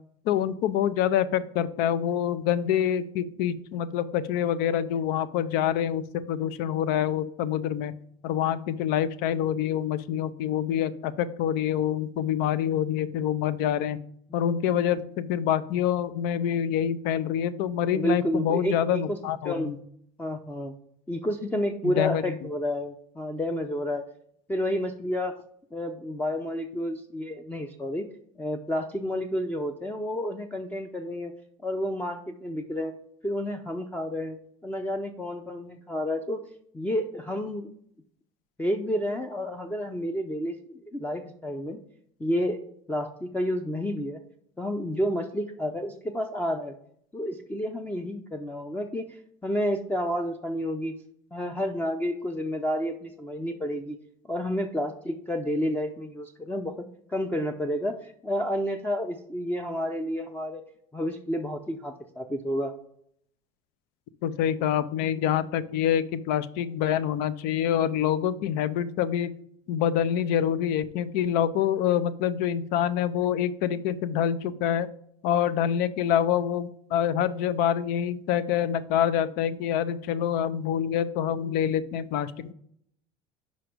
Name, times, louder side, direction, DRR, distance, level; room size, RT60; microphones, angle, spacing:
voice 1, 0.3-7.9 8.2-14.0 14.3-19.7 21.8-22.2 64.2-69.3 69.7-74.9 75.2-82.5, left 10 dB, 65° left, 15 dB, 0.6 m, -26 dB
voice 2, 18.0-19.2 19.4-19.8 20.2-20.7 21.1-24.0 24.5-25.4 25.7-28.1 28.4-31.3 31.6-32.9 33.2-34.4 34.6-36.4 36.7-37.7 38.6-41.8 42.2-42.6 42.9-44.2 44.6-46.8 47.1-50.9 51.3-54.0 54.3-60.6 60.9-62.7, equal, 10° left, 5 dB, 0.6 m, -30 dB
5.7 x 5.2 x 5.0 m, 0.67 s
supercardioid pair, 95°, 17 cm